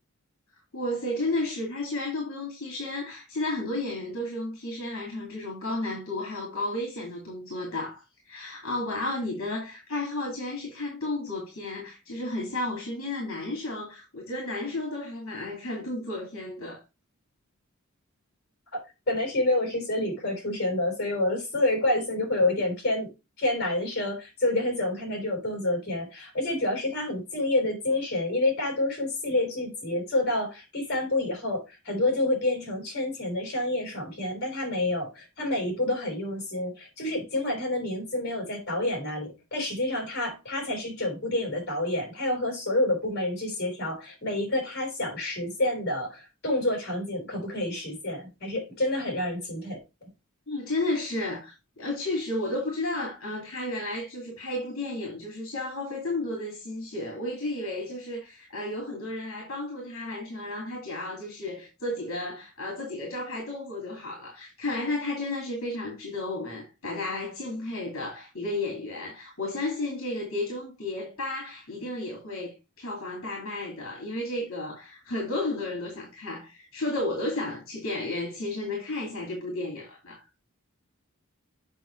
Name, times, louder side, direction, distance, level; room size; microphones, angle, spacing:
voice 1, 0.7-16.8 50.5-80.2, left 2 dB, 70° left, 2.6 m, -33 dB
voice 2, 19.1-23.1 23.4-49.8, left 1 dB, 50° left, 4.7 m, -28 dB
7.6 x 6.0 x 3.2 m
head